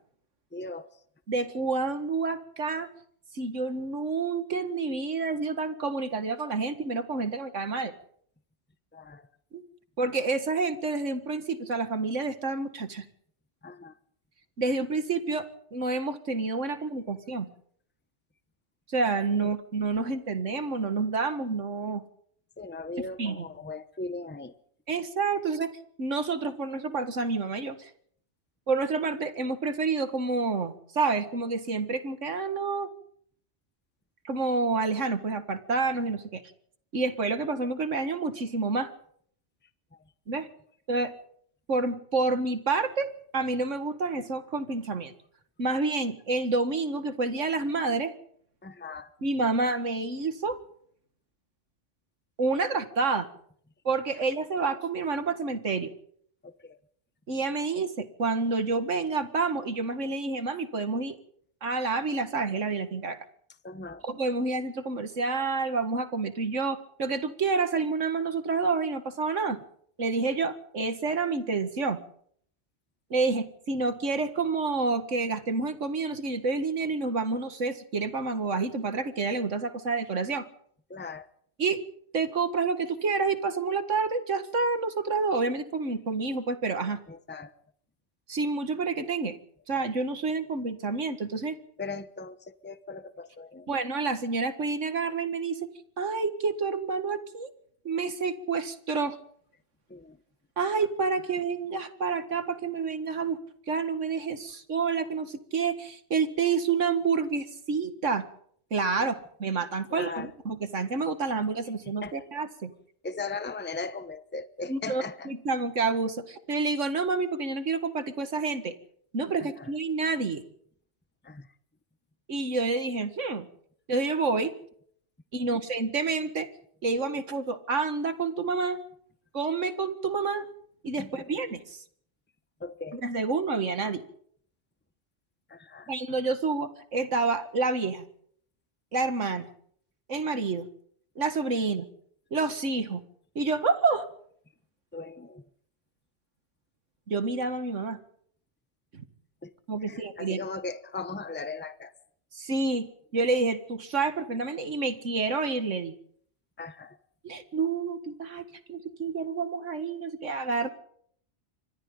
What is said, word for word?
Dios. ¿De cuándo acá? Si yo nunca en mi vida he sido tan comunicativa con la gente y menos con gente que me cae mal. Porque esa gente desde un principio, o sea, la familia de esta muchacha, ajá, desde un principio no hemos tenido buena comunicación. O sea, no, no nos entendemos, no nos damos, no... Sí, no ha habido como buen feeling ahí. Exacto, entonces nosotros por nuestra parte, o sea, mi mamá y yo, por nuestra parte hemos preferido como, ¿sabes? Como que siempre, como que, ah, no, como alejarnos, pues apartarnos y no sé qué. Y después lo que pasó en mi cumpleaños, muchísimo más. ¿Ves? Entonces, por, por mi parte, a mí no me gustan esos compinchamientos. Más bien, el domingo, que fue el Día de las Madres, ajá, mi mamá me hizo una trastada, porque ella se va con mi hermano para el cementerio. Okay. Y ella me dice, cuando yo venga, vamos. Y yo más bien le dije, mami, podemos ir a la Ávila, ¿sabes? El Ávila aquí en Caracas. Ajá. O podemos ir al centro comercial, vamos a comer tú y yo. Lo que tú quieras, salimos nada más nosotros dos y no ha pasado nada. Le dije yo, esa era mi intención. Le dije, si no quieres como que gastemos en comida, no sé qué, yo te doy el dinero y nos vamos, no sé, si quieres para Mango Bajito, para atrás, que a ella le gusta esa cosa de decoración. Claro. Y te compras lo que tú quieras y pasamos la tarde, ya está, nosotras dos. Obviamente con, con mi hijo, pues, pero ajá. Exacto. Sin mucho para que tenga. O sea, yo no soy de convencimiento, entonces... Pero entonces, ¿qué fue lo que pasó? Bueno, la señora después viene a agarrar y me dice, ay, que tu hermano aquí me secuestró. Ay, para que vengas para acá, para que me vengas a buscar, no me dejes sola, que no sé qué. Él te hizo una hamburguesita. Claro, me matan con claro. la porque saben que me gustan las hamburguesas, pero si no te hace. Esa era la manera de convencerte. No, qué abuso. Entonces le digo, no, mami, porque yo no quiero compartir con esa gente. No, pero es que aquí no hay nadie. Y yo le dije, hmm. Entonces yo voy, inocentemente, le digo a mi esposo, anda con tu mamá, come con tu mamá y después vienes. Okay. Según no había nadie. Ajá. Cuando yo subo, estaba la vieja, la hermana, el marido, la sobrina, los hijos. Y yo, ¡oh! Yo miraba a mi mamá. Como que sí, así como que vamos a hablar en la casa. Sí, yo le dije, tú sabes perfectamente y me quiero ir, le dije. Ajá. No, no te vayas, que no sé qué, ya no vamos a ir, no sé qué, agarrar.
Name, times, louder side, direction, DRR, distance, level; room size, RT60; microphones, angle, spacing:
voice 1, 0.5-1.0 8.9-9.3 13.6-14.0 19.4-19.5 22.6-24.5 48.6-49.1 56.4-56.8 63.6-64.0 80.9-81.3 87.1-87.5 91.8-93.8 99.9-100.2 109.0-109.1 109.9-110.3 112.0-112.2 113.0-115.3 119.4-119.7 121.2-121.5 125.4-125.6 131.0-131.3 132.6-133.0 135.5-135.9 144.9-145.5 149.4-149.5 149.9-151.9 156.6-157.0, left 3 dB, 10° left, 12 dB, 1.0 m, -38 dB
voice 2, 1.3-2.9 3.3-7.9 9.5-9.6 10.0-13.0 14.6-17.5 18.9-22.0 23.2-23.4 24.9-25.7 26.0-27.9 28.7-32.9 34.2-36.4 36.9-38.9 40.3-40.5 40.9-41.1 41.7-45.1 45.6-48.1 49.2-50.6 52.4-53.3 53.9-55.9 57.3-61.2 61.6-63.2 64.1-69.6 70.0-72.0 73.1-80.5 81.6-81.8 82.1-87.0 88.3-89.4 89.7-91.5 93.7-95.6 96.0-97.5 97.9-99.2 100.6-103.4 103.7-108.3 108.7-112.7 114.7-118.8 119.1-120.4 122.3-123.5 123.9-124.5 125.3-126.5 126.8-128.8 129.3-130.5 130.8-131.8 133.0-134.0 135.9-138.1 138.9-139.5 140.1-140.7 141.2-141.9 142.3-143.0 143.4-144.1 147.1-148.0 148.9-149.0 149.7-150.4 152.3-152.9 153.1-155.9 157.2-158.4 158.7-160.7, right 4 dB, 90° right, 9 dB, 2.1 m, -28 dB
28.5 x 25.0 x 3.9 m, 0.63 s
omnidirectional pair, 1.2 m